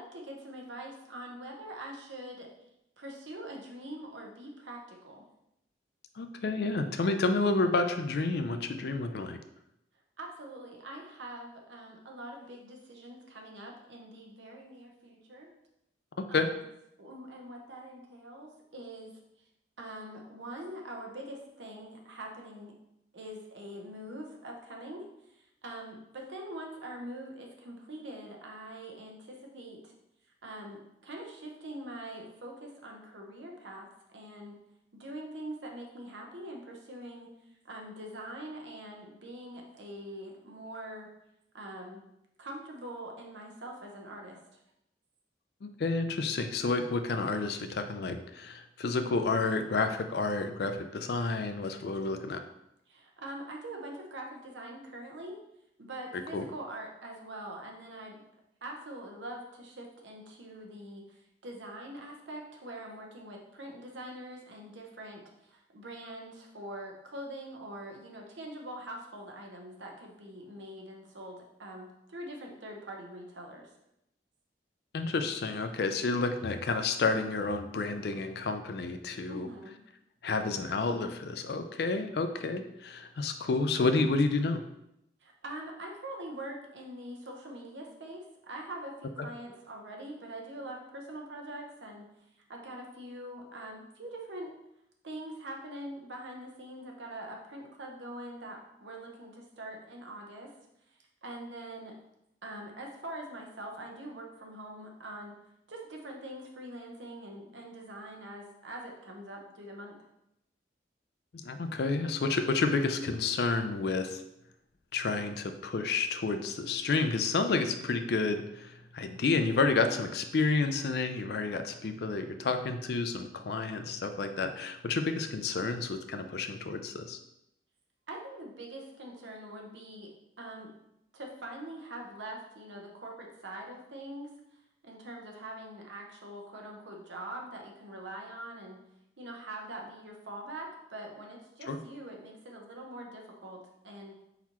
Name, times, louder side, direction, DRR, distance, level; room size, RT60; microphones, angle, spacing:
voice 1, 0.0-2.5 3.0-5.2 10.2-15.5 16.3-16.6 17.0-19.1 19.8-22.7 23.1-25.0 25.3-29.9 30.4-34.6 34.9-37.3 37.6-41.1 41.5-42.0 42.4-44.4 52.9-55.4 55.8-58.2 58.6-73.7 79.3-79.8 85.2-92.1 92.5-94.5 95.0-100.5 100.9-102.0 102.4-105.4 105.7-110.0 128.1-130.1 130.4-130.7 131.1-134.3 134.8-138.8 139.2-144.2, right 1 dB, 80° right, 1 dB, 0.9 m, -44 dB
voice 2, 6.2-9.4 16.2-16.5 45.6-52.4 56.1-56.4 74.9-79.5 80.2-84.6 111.3-114.2 114.9-127.2 141.7-141.8, left 3 dB, 60° left, 8 dB, 0.4 m, -30 dB
4.2 x 4.0 x 2.9 m, 0.82 s
head